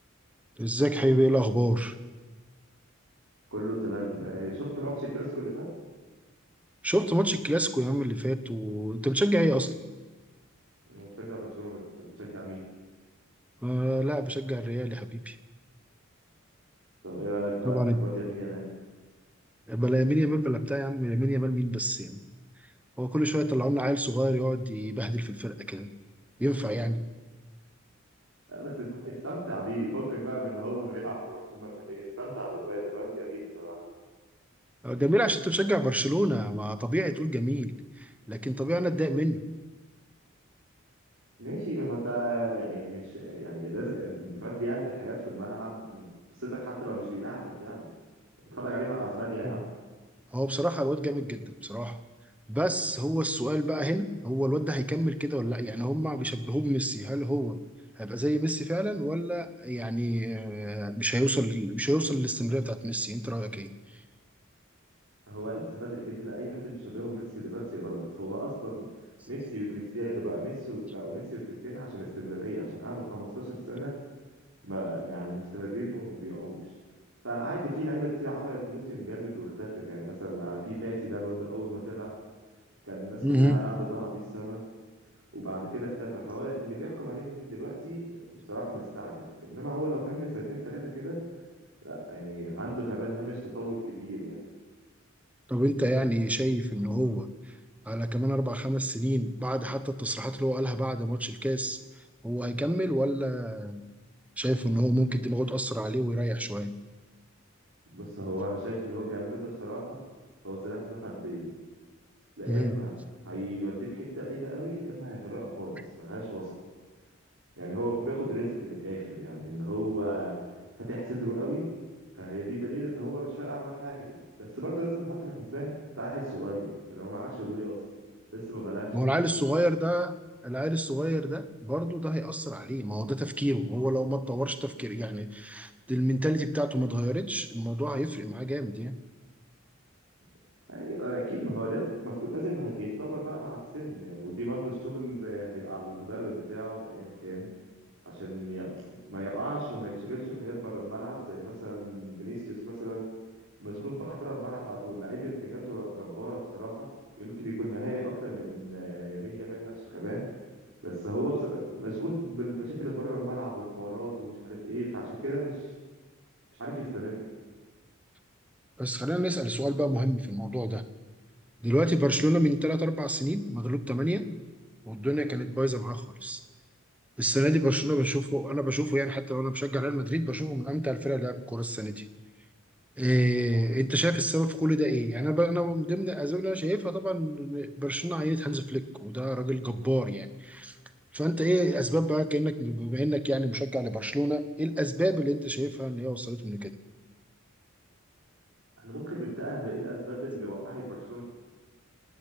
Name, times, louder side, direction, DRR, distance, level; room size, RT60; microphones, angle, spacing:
voice 1, 0.6-2.0 6.8-9.7 13.6-15.4 17.6-18.1 19.7-22.2 23.0-25.9 26.4-27.1 34.8-39.4 49.4-49.6 50.3-52.0 52.5-57.6 58.0-63.7 83.2-83.6 95.5-97.3 97.8-101.8 102.2-103.8 104.4-106.7 112.5-112.8 128.9-130.1 130.4-139.0 168.8-170.8 171.6-174.3 174.8-176.4 177.2-182.0 183.0-190.7 191.1-196.7, equal, 5° right, 10 dB, 1.1 m, -28 dB
voice 2, 3.5-5.7 10.9-12.6 17.0-18.7 28.5-33.8 41.4-46.1 46.4-47.9 48.5-49.6 65.3-68.9 69.3-74.0 74.6-76.6 77.2-82.1 82.8-84.6 85.3-88.0 88.3-91.2 91.8-94.4 107.9-110.0 110.4-111.5 112.4-112.9 113.3-116.5 117.6-120.4 120.8-121.7 122.1-127.8 128.3-129.5 140.7-147.5 148.0-153.0 153.6-156.9 157.2-160.3 160.8-165.7 166.6-167.2 198.8-201.2, right 1 dB, 70° right, -6 dB, 5.5 m, -35 dB
19.5 x 18.0 x 9.1 m, 1.3 s
head